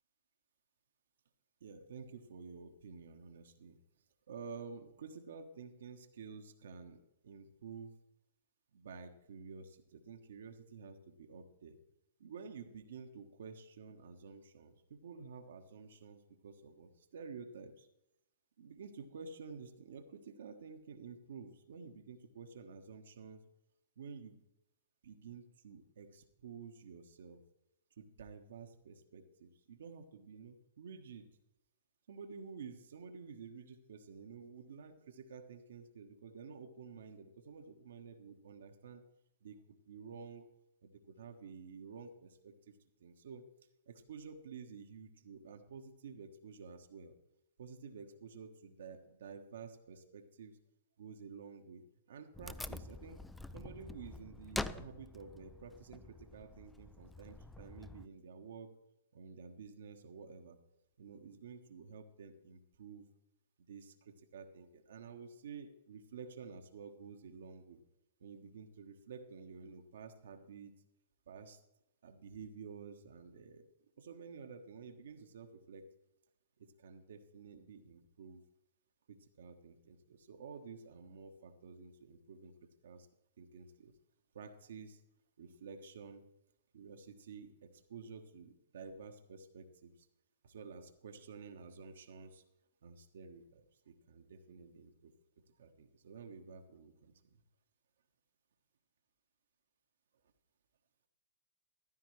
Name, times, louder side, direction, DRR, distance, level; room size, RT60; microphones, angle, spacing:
voice 1, 1.6-3.8 4.3-7.9 8.7-11.8 12.2-17.9 18.6-23.4 24.0-24.4 25.0-27.4 28.0-31.3 32.1-39.0 39.4-40.5 40.8-43.4 43.9-47.1 47.6-50.6 51.0-53.2 53.5-58.8 59.1-60.6 61.0-63.1 63.6-67.8 68.2-70.7 71.3-71.6 72.0-73.7 74.0-75.9 76.8-78.4 79.1-83.1 83.4-83.9 84.3-85.0 85.4-86.3 86.7-90.1 90.4-92.4 92.8-95.1 95.6-97.4, right 5 dB, 65° right, 7 dB, 1.2 m, -51 dB
Wood, 52.3-58.1, left 2 dB, 5° left, 0.4 m, -46 dB
14.5 x 13.0 x 3.2 m, 0.86 s
figure-of-eight pair, 110°, 0 cm